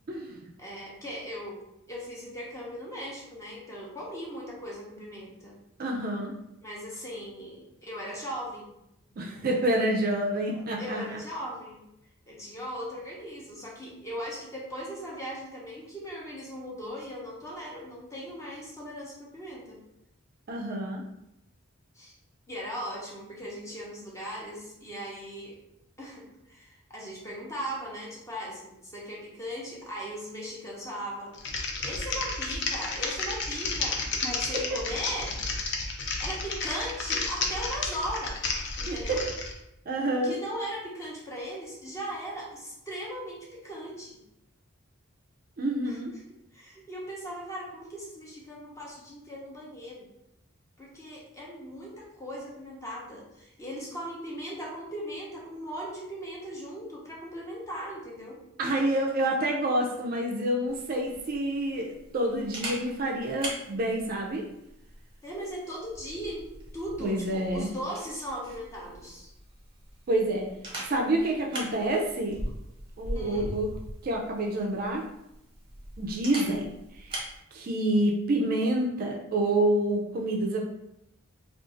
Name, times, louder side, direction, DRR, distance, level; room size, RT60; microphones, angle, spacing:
voice 1, 0.1-0.5 5.8-6.3 9.2-11.1 20.5-21.0 38.9-39.2 39.9-40.3 45.6-46.1 58.6-64.4 67.0-67.7 70.1-70.5 70.9-72.4 73.0-73.7 74.0-75.1 76.0-76.7 77.0-77.2 77.5-80.6, right 1 dB, 40° right, 0 dB, 0.4 m, -28 dB
voice 2, 0.6-5.6 6.6-8.7 9.2-9.4 10.5-11.8 12.3-19.8 21.9-22.2 22.5-25.6 26.0-31.3 31.8-35.4 35.9-38.4 38.8-39.2 40.1-44.2 45.9-46.0 46.5-50.1 50.8-58.4 65.2-69.3 73.1-73.5, equal, 15° left, -4 dB, 0.7 m, -38 dB
Typing, 31.3-39.5, left 3 dB, 50° left, 0.5 m, -32 dB
Camera, 60.7-77.4, right 1 dB, 25° right, 0.7 m, -41 dB
2.5 x 2.4 x 3.7 m, 0.84 s
head